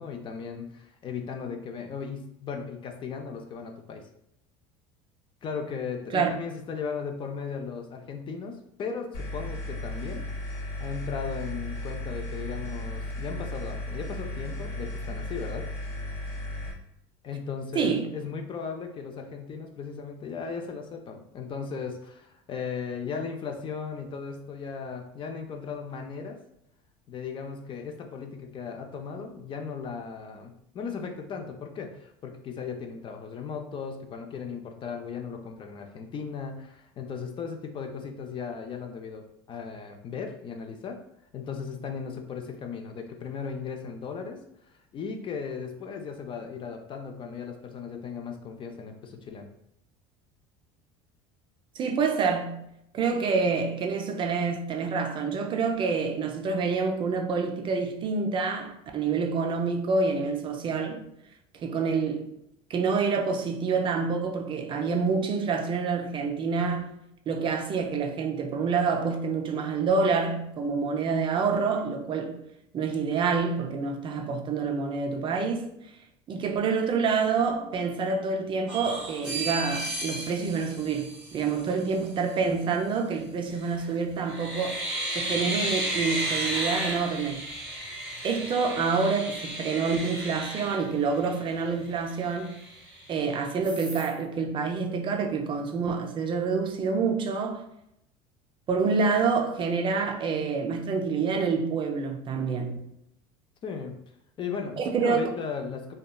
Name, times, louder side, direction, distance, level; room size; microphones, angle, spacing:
voice 1, 0.0-4.0 5.4-15.7 17.2-26.4 27.1-41.0 41.3-49.5 103.6-103.9 104.4-105.9, left 5 dB, 35° left, 0.4 m, -37 dB
sound 1, 9.1-16.7, left 1 dB, 80° left, 0.9 m, -35 dB
voice 2, 17.7-18.1 51.8-52.6 52.9-61.1 61.6-62.3 62.7-66.9 67.3-72.4 72.7-75.8 76.3-84.8 85.1-87.4 88.2-92.6 93.1-97.6 98.7-102.9 104.8-105.2, right 5 dB, 35° right, 0.3 m, -27 dB
sound 2, 78.7-81.7 83.5-83.9 84.2-91.5 91.9-92.0 92.3-93.2 93.6-94.1, right 1 dB, 5° right, 0.9 m, -33 dB
2.7 x 2.2 x 2.2 m
supercardioid pair, 100°, 14 cm